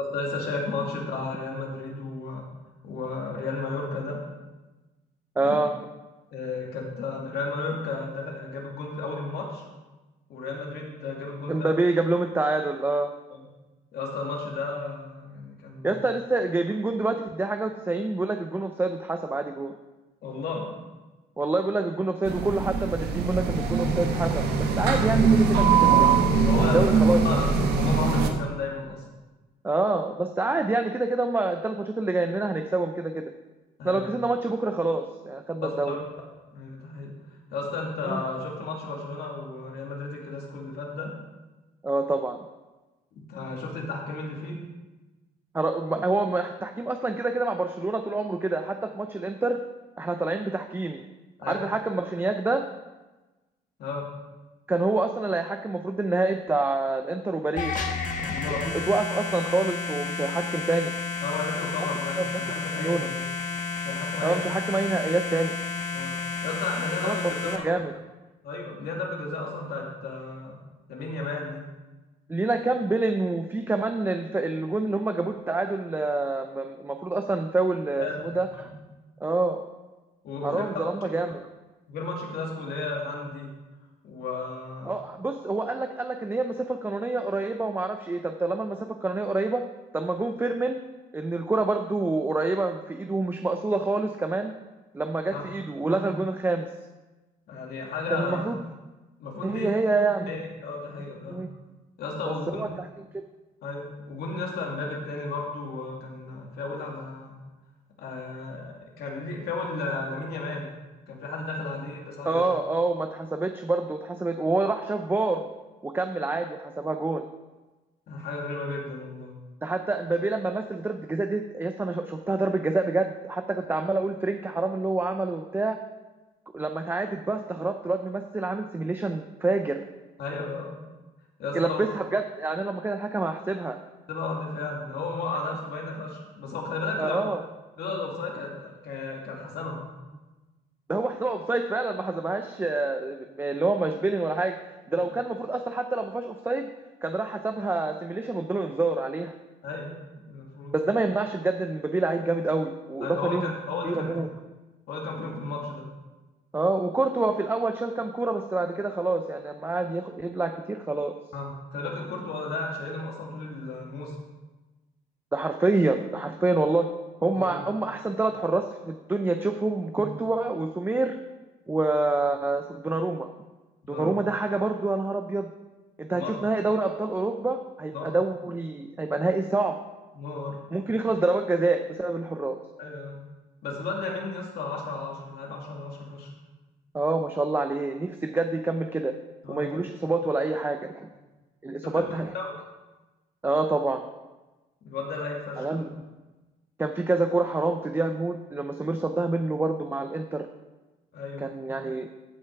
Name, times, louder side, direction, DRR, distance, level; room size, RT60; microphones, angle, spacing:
voice 1, 0.0-2.5 2.8-4.2 5.4-5.5 6.3-9.6 10.3-11.7 13.3-13.4 13.9-16.0 20.2-20.7 26.4-27.4 27.7-29.0 33.8-34.1 35.6-36.0 36.5-37.1 37.5-41.1 43.1-44.6 51.4-51.7 53.8-54.1 58.2-58.7 61.2-63.2 63.8-64.4 65.9-66.1 66.4-67.2 67.5-67.9 68.4-70.6 70.9-71.6 78.0-78.3 78.6-78.8 80.2-80.7 81.9-83.5 84.0-85.0 95.3-95.4 97.5-98.4 99.2-99.7 100.3-101.4 102.0-102.6 103.6-107.4 108.0-110.8 111.1-112.4 118.1-119.3 130.2-130.8 131.4-131.8 134.1-137.2 137.8-139.8 145.0-145.1 149.6-150.0 150.3-150.8 153.0-154.1 154.9-155.9 161.3-164.2 167.3-167.9 173.8-174.1 176.1-176.3 177.9-178.1 180.1-180.6 182.8-183.3 183.6-186.3 189.4-189.7 191.8-192.5 194.8-195.8 201.1-201.5, left 3 dB, 70° left, -1 dB, 2.7 m, -33 dB
voice 2, 5.4-5.8 11.5-13.1 15.8-19.7 21.4-26.1 26.7-27.4 29.6-33.2 33.8-35.9 38.1-38.2 41.8-42.4 45.5-49.6 50.0-51.0 51.5-52.6 54.7-57.7 58.7-60.9 62.2-62.3 62.8-63.1 64.2-65.5 67.0-67.9 72.3-78.7 79.2-79.7 80.4-81.4 84.8-89.6 89.9-90.8 91.1-94.5 94.9-96.7 98.1-98.6 99.4-100.3 101.2-101.5 102.2-102.7 103.1-103.2 112.2-115.5 115.8-117.3 119.6-125.8 126.5-129.8 131.5-133.8 137.0-137.4 140.9-144.6 144.9-146.7 147.0-149.3 150.7-153.5 153.8-154.4 156.5-161.1 165.3-166.9 167.2-171.2 171.7-173.3 173.9-175.5 176.0-179.8 180.7-182.6 186.9-189.2 189.5-191.1 191.6-192.3 193.4-194.1 195.6-195.9 196.8-200.5 201.4-202.1, right 2 dB, 15° right, 6 dB, 0.5 m, -27 dB
sound 1, 22.2-28.3, right 5 dB, 75° right, 1.2 m, -22 dB
sound 2, 57.6-67.6, left 4 dB, 50° left, 1.3 m, -31 dB
14.5 x 5.6 x 4.7 m, 1.1 s
cardioid pair, 110°, 17 cm